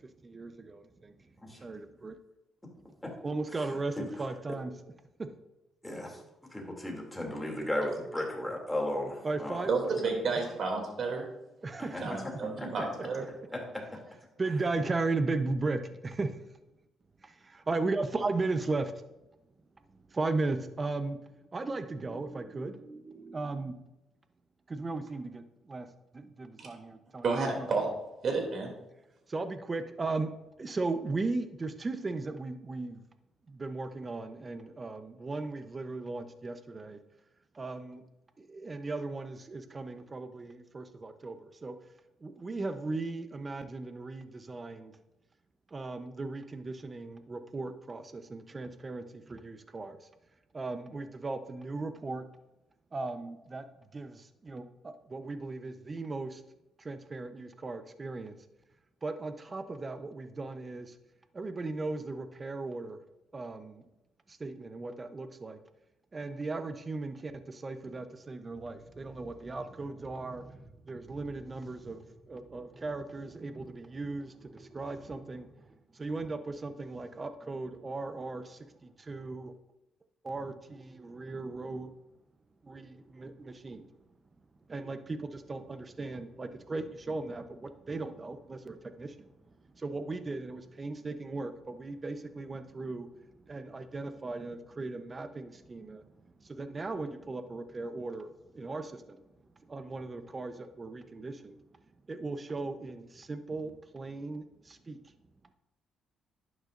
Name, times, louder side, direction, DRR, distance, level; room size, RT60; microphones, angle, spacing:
voice 1, 0.2-1.1 1.6-2.1 3.2-4.7 5.2-5.3 9.2-9.7 11.6-12.2 14.4-16.3 17.7-18.9 20.1-21.2 21.5-23.8 24.7-25.4 25.7-25.9 26.1-27.2 29.3-30.3 30.6-33.0 33.5-37.0 37.6-38.0 38.5-41.4 41.6-41.8 42.2-44.9 45.7-50.0 50.5-52.3 52.9-53.6 53.9-56.4 56.8-58.3 59.0-60.9 61.3-63.0 63.3-63.8 64.4-65.6 66.1-75.5 76.0-79.5 80.2-81.9 82.6-83.8 84.7-89.1 89.8-93.1 93.5-96.0 96.5-98.3 98.5-99.2 99.7-101.5 102.1-105.0, right 3 dB, 30° right, 9 dB, 0.8 m, -37 dB
voice 2, 3.5-4.0 5.8-6.1 6.5-9.6 11.9-12.0 12.4-12.7 13.5-13.6, left 1 dB, 10° left, 0 dB, 2.8 m, -35 dB
voice 3, 9.7-11.3 12.0-13.3 26.6-26.8 27.2-28.7, right 4 dB, 55° right, 2 dB, 2.8 m, -31 dB
11.5 x 9.7 x 2.6 m, 0.96 s
cardioid pair, 90°, 0 cm